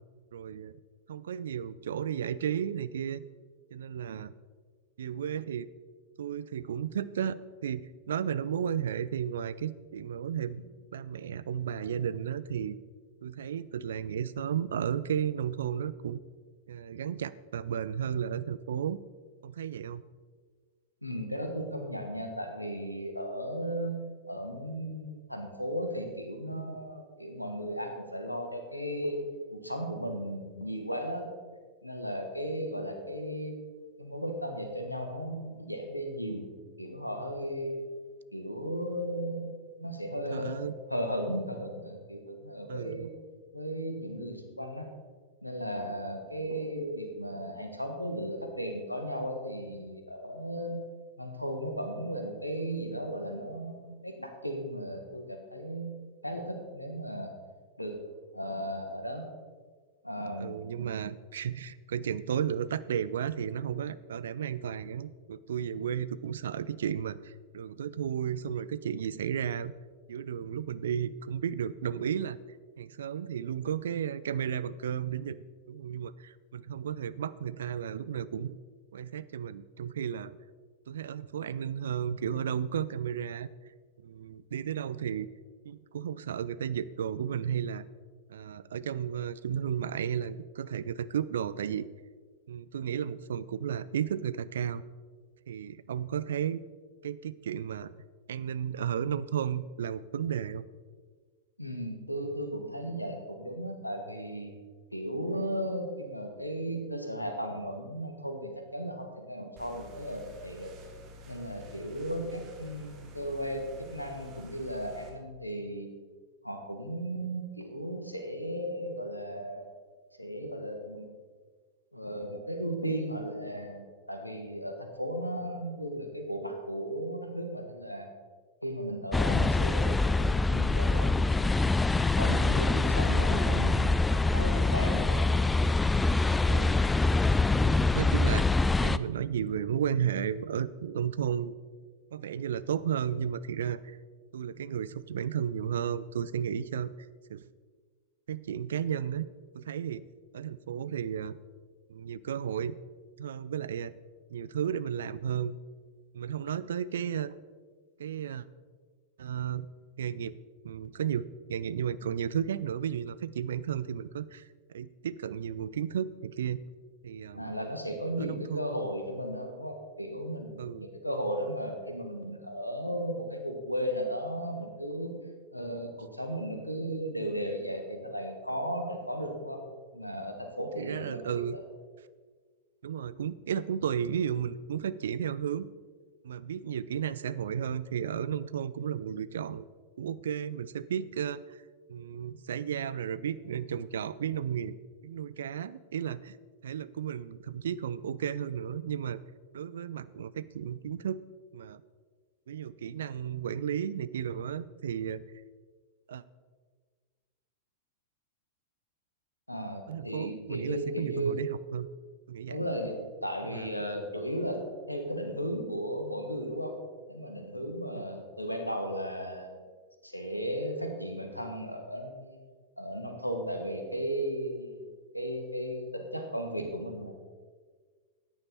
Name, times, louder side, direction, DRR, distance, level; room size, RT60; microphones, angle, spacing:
voice 1, 0.3-0.8 1.1-3.2 3.7-4.3 5.0-5.7 6.2-10.6 10.9-12.8 13.2-16.2 16.7-19.0 19.4-20.0 40.3-40.7 42.7-43.1 60.4-69.7 70.1-72.4 72.8-75.4 75.7-78.6 78.9-80.4 80.9-83.5 84.0-85.3 85.6-87.9 88.3-91.9 92.5-94.8 95.5-96.6 97.0-97.9 98.3-100.6 136.5-136.8 137.6-138.5 138.8-141.6 142.1-144.0 144.3-146.9 147.3-147.4 148.3-149.3 149.5-150.0 150.3-151.4 151.9-152.7 153.2-153.9 154.3-155.6 156.1-157.3 158.0-158.4 159.2-159.7 160.0-160.3 160.6-166.6 167.0-167.5 168.2-168.6 170.6-170.9 180.8-181.6 182.8-185.7 186.2-189.6 190.0-191.6 191.9-194.8 195.0-196.4 196.6-199.2 199.5-201.2 201.5-201.8 202.5-205.2 206.1-206.2 209.9-211.9 212.3-212.6 213.4-213.7, right 8 dB, 65° right, 17 dB, 0.4 m, -33 dB
voice 2, 21.0-24.0 24.3-29.2 29.5-31.3 31.8-33.6 34.0-36.5 36.8-37.9 38.3-40.6 40.9-43.1 43.5-44.9 45.4-50.8 51.2-55.9 56.2-57.3 57.8-58.0 58.3-59.3 60.0-60.6 101.6-104.5 104.9-110.8 111.3-115.9 116.4-119.7 120.2-121.1 121.9-128.1 128.6-131.5 132.2-135.2 167.3-175.2 175.5-179.6 179.9-181.6 209.5-211.3 212.5-214.6 214.9-216.7 217.1-219.6 220.0-222.4 222.8-224.9 225.1-227.1, equal, 90° left, 5 dB, 1.5 m, -35 dB
sound 1, 109.6-115.1, left 1 dB, 35° right, 2.2 m, -50 dB
sound 2, 129.1-139.0, left 3 dB, 10° left, 0.4 m, -25 dB
14.0 x 9.9 x 4.2 m, 1.5 s
figure-of-eight pair, 90°, 0 cm